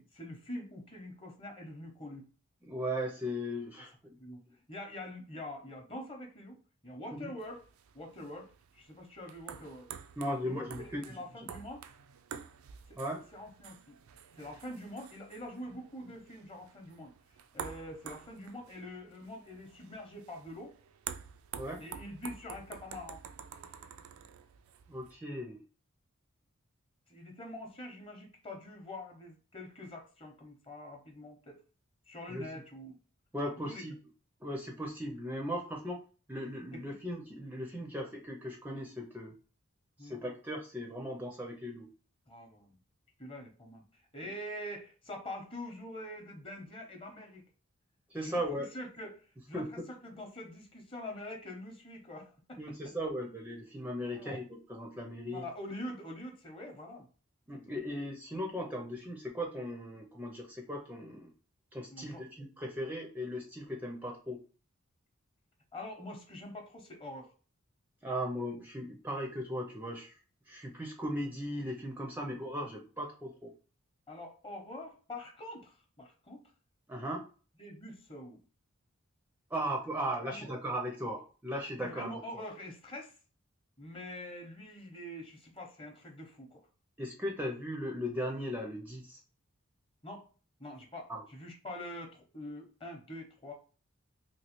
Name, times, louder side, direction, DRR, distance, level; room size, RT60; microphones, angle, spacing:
voice 1, 0.0-2.3 4.2-4.4 4.7-6.6 6.8-7.6 7.9-8.5 8.7-9.9 10.4-11.8 12.9-13.0 13.3-14.0 14.4-17.1 17.5-20.7 21.8-23.2 27.1-31.6 32.1-32.9 33.7-33.8 36.7-37.0 40.0-40.2 42.3-42.8 43.2-43.8 44.1-47.4 48.2-52.6 54.1-54.4 55.3-57.1 57.6-57.8 61.9-62.2 65.7-67.3 74.1-76.4 77.6-78.4 80.2-80.5 81.8-83.2 83.8-86.6 90.0-90.3 90.6-93.5, left 1 dB, 25° left, 2 dB, 0.8 m, -45 dB
voice 2, 2.7-4.2 10.2-11.2 13.0-13.2 21.6-21.8 24.9-25.6 32.3-32.4 33.3-34.0 34.4-36.0 36.3-39.3 40.0-41.9 48.1-48.7 49.5-49.9 52.6-55.4 57.5-61.3 61.7-64.4 68.0-70.2 70.5-73.5 76.9-77.2 79.5-82.2 87.0-89.2 91.1-91.2, equal, 10° right, 1 dB, 0.4 m, -37 dB
sound 1, 7.4-25.2, right 8 dB, 85° right, 0.3 m, -49 dB
3.0 x 2.7 x 3.0 m, 0.36 s
head